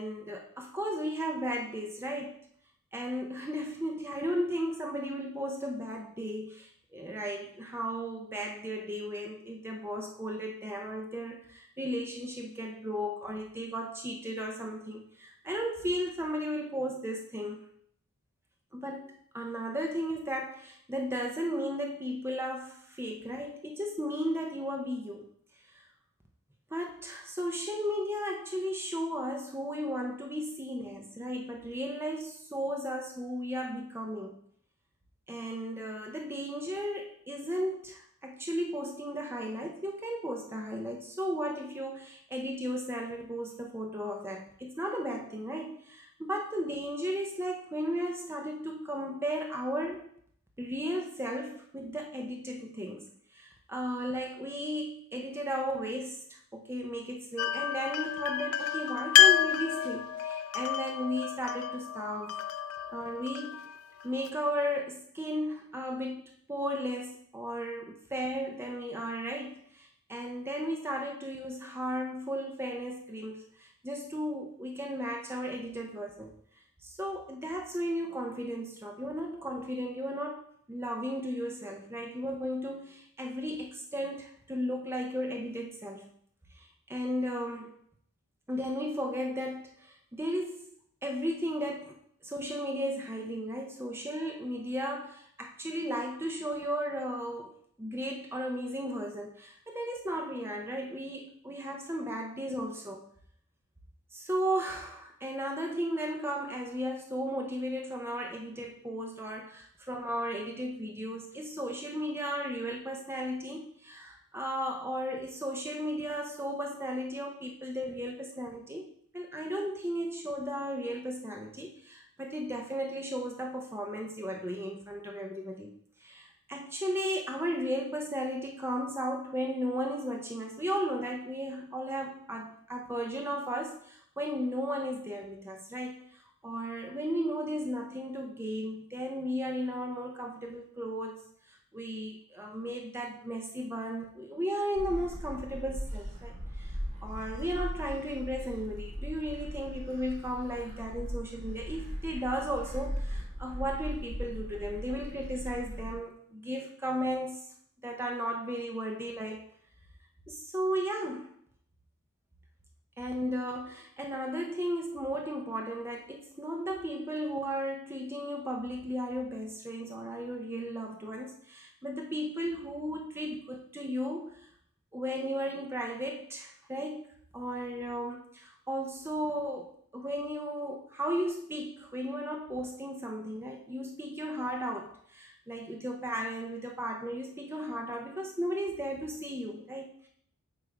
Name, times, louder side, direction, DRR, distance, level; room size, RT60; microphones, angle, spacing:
voice 1, 0.0-2.4 2.9-17.6 18.7-25.3 25.7-25.8 26.7-34.4 35.3-50.1 50.6-53.1 53.3-62.4 62.9-63.6 64.0-76.4 76.8-80.4 80.7-86.1 86.5-87.7 88.5-90.7 91.0-103.0 104.1-118.9 119.1-125.7 126.0-136.0 136.4-141.2 141.5-146.8 147.0-157.4 157.8-159.4 160.3-161.3 163.0-174.4 174.9-177.1 177.3-190.1, equal, 10° right, 1 dB, 0.7 m, -35 dB
sound 1, 57.4-64.3, left 11 dB, 75° left, 0.4 m, -28 dB
Gull seagull, 144.8-156.0, equal, 30° right, 1.2 m, -39 dB
7.7 x 2.7 x 4.9 m, 0.63 s
head